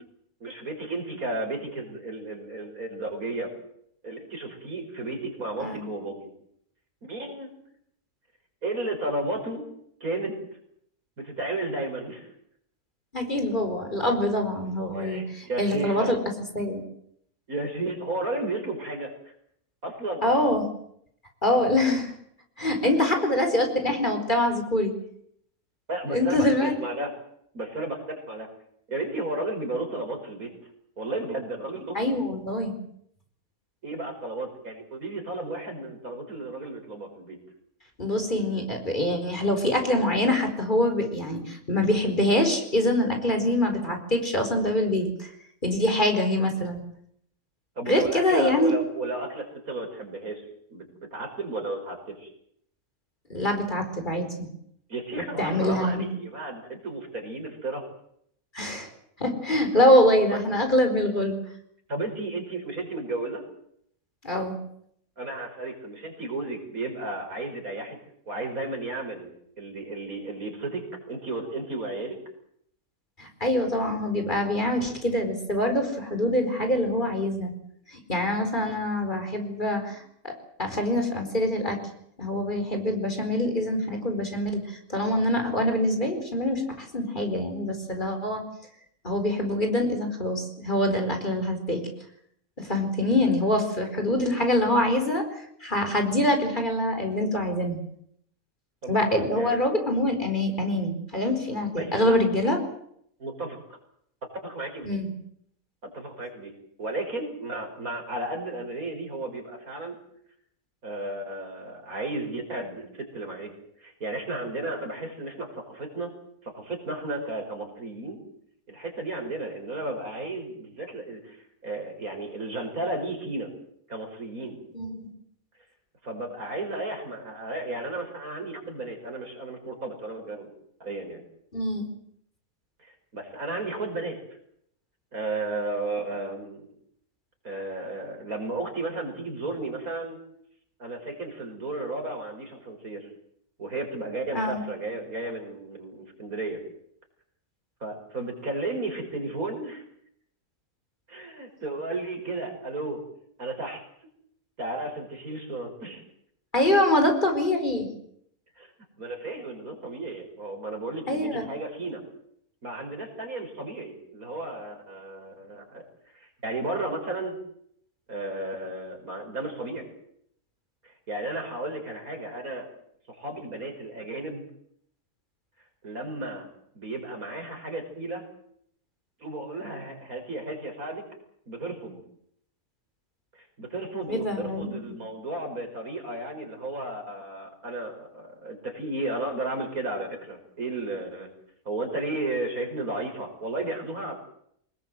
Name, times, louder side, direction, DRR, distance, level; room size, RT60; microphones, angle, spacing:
voice 1, 0.4-3.5 4.0-6.3 7.0-7.6 8.6-9.6 10.0-10.4 11.2-12.3 14.9-16.1 17.5-19.3 19.8-20.2 23.1-23.2 25.9-27.1 27.5-28.5 28.9-30.5 31.0-32.0 33.8-37.4 47.8-50.4 50.7-50.9 51.1-52.3 54.9-57.8 59.5-59.8 60.1-60.4 61.9-63.4 65.2-68.0 68.3-69.3 69.6-72.2 98.8-99.6 101.7-102.4 103.2-103.8 104.4-105.0 105.8-106.5 106.8-110.0 110.8-113.5 113.8-116.1 116.4-118.2 118.7-121.4 121.6-123.5 123.9-124.6 126.0-130.5 130.8-131.2 132.8-134.2 135.1-136.7 137.4-140.2 140.8-143.1 143.6-146.6 147.8-149.8 151.1-153.0 153.4-153.8 154.6-156.0 158.6-158.7 159.0-162.0 162.6-165.8 166.1-167.4 168.1-169.9 170.8-172.7 173.1-174.5 175.8-176.5 176.7-178.3 179.2-181.0 181.5-182.0 183.3-191.3 191.7-194.1, right 2 dB, 80° right, 4 dB, 6.0 m, -33 dB
voice 2, 13.1-16.2 16.5-16.8 20.2-20.6 21.4-22.1 22.6-24.9 26.1-26.7 31.9-32.7 38.0-45.3 45.6-46.8 47.9-48.7 53.3-54.5 55.4-56.1 58.5-58.9 59.2-61.3 64.2-64.5 73.2-77.5 77.9-80.3 80.6-81.8 82.2-88.4 89.0-91.8 92.6-95.2 95.6-97.8 98.9-102.6 104.8-105.1 124.7-124.9 131.5-131.9 144.3-144.6 156.5-157.9 161.1-161.4 184.1-184.7, left 1 dB, 35° left, 5 dB, 4.7 m, -24 dB
24.5 x 20.5 x 7.7 m, 0.69 s
omnidirectional pair, 1.5 m